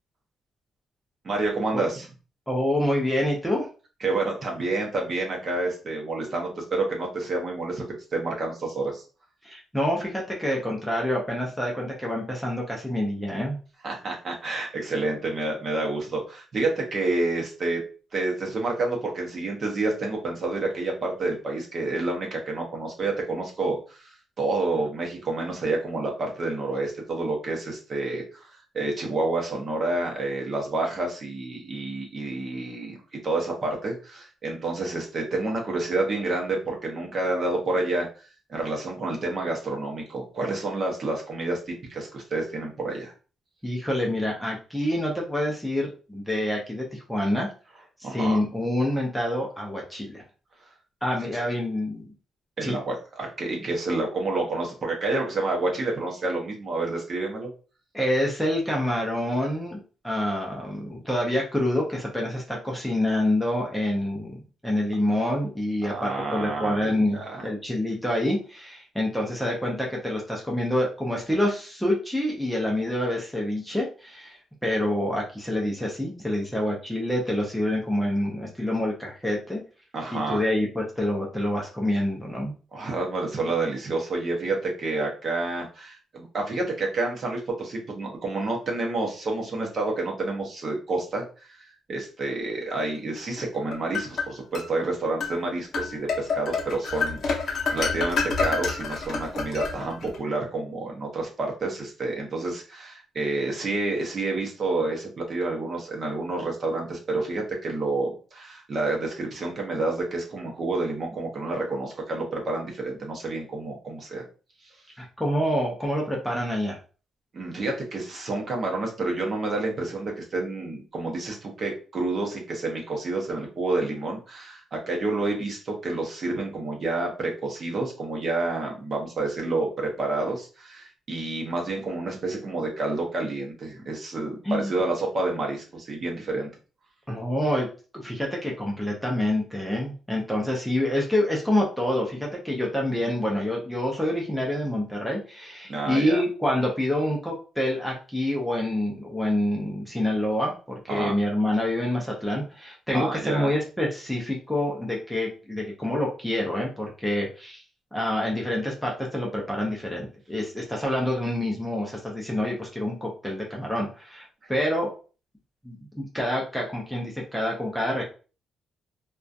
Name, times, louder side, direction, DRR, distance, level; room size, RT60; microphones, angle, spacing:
voice 1, 1.2-2.0 4.0-7.8 8.1-9.0 13.8-17.8 18.1-28.5 28.7-33.0 33.2-38.1 38.5-43.1 48.0-48.4 52.6-57.5 65.8-67.5 79.9-80.4 82.7-114.2 117.3-136.5 145.7-146.2 150.9-151.1 152.9-153.5, right 2 dB, 35° right, 0 dB, 0.7 m, -29 dB
voice 2, 2.5-3.7 9.4-13.6 43.6-47.5 48.0-50.2 51.0-52.1 52.6-52.8 57.9-64.3 64.6-79.6 80.1-82.5 115.0-116.8 134.4-134.8 137.1-137.7 137.9-157.6 157.9-164.9 165.6-168.0, left 1 dB, ahead, -2 dB, 0.4 m, -27 dB
sound 1, 93.4-94.7 95.2-95.4 95.7-100.2, left 4 dB, 50° left, 0.6 m, -28 dB
2.3 x 2.2 x 2.5 m, 0.36 s
cardioid pair, 160°, 0 cm